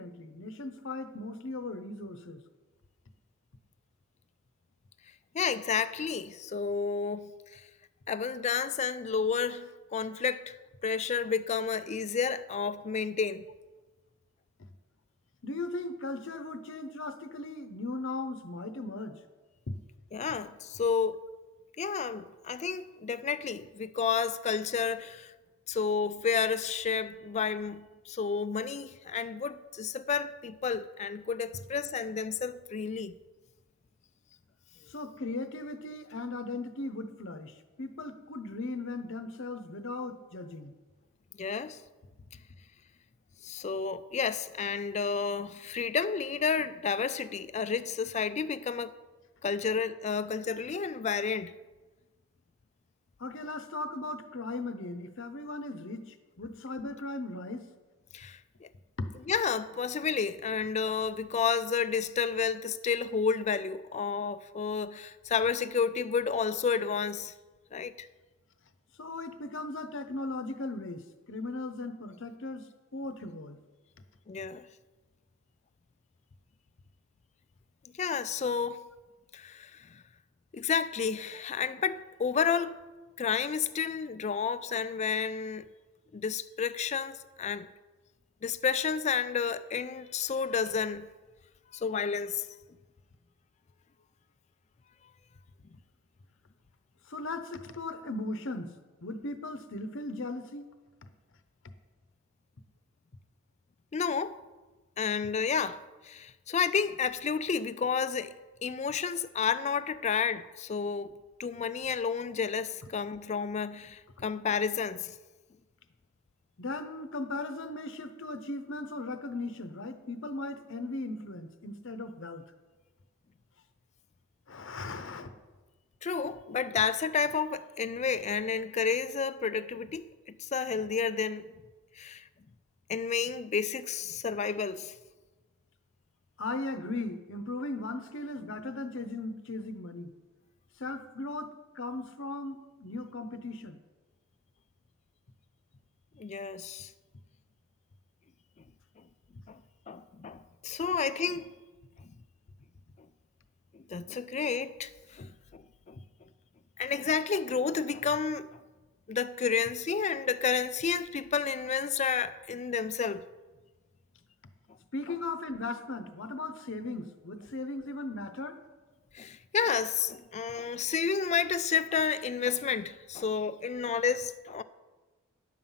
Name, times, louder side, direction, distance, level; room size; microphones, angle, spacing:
voice 1, 0.0-2.4 15.4-19.2 19.7-19.8 34.9-40.7 53.2-57.7 59.0-59.1 69.0-72.7 72.9-73.6 97.1-100.7 116.6-122.4 124.5-125.3 126.5-126.6 136.4-140.1 140.8-143.8 164.9-168.6, left 2 dB, 55° left, 0.7 m, -37 dB
voice 2, 5.3-7.7 8.1-10.6 10.8-13.5 20.1-21.2 21.8-25.3 25.7-33.1 41.4-41.8 43.4-48.9 49.4-51.6 58.1-58.7 59.3-67.3 67.7-68.1 74.3-74.6 78.0-78.8 79.3-80.0 80.5-82.9 83.2-85.7 86.1-87.7 88.4-91.1 91.7-92.5 103.9-104.4 105.0-108.3 108.6-111.1 111.4-115.2 126.0-131.5 132.0-132.3 132.9-134.9 146.2-146.9 149.5-149.6 149.9-151.5 153.7-155.6 155.9-156.0 156.8-158.6 159.1-163.2 169.1-174.6, left 6 dB, 30° left, 0.3 m, -31 dB
10.5 x 5.5 x 7.2 m
head